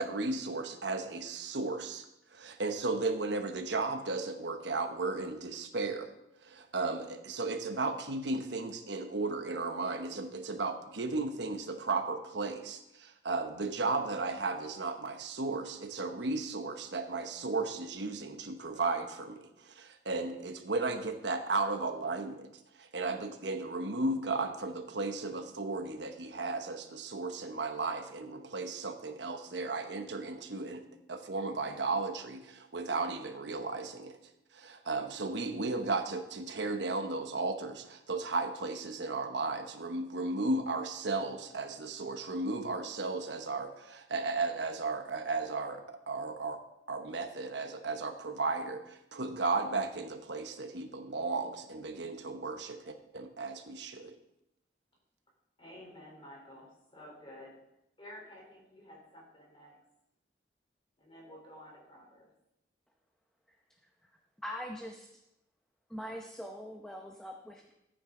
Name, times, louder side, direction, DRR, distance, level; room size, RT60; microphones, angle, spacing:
voice 1, 0.0-2.1 2.3-6.1 6.4-22.5 22.8-30.8 31.1-34.2 34.5-46.6 46.9-54.1, right 3 dB, 75° right, 7 dB, 1.0 m, -35 dB
voice 2, 55.6-57.6 58.0-59.8 61.0-62.3, left 1 dB, 30° left, -2 dB, 3.8 m, -51 dB
voice 3, 64.4-65.1 65.9-67.7, equal, 5° left, 1 dB, 0.8 m, -42 dB
13.5 x 9.0 x 3.8 m, 0.85 s
head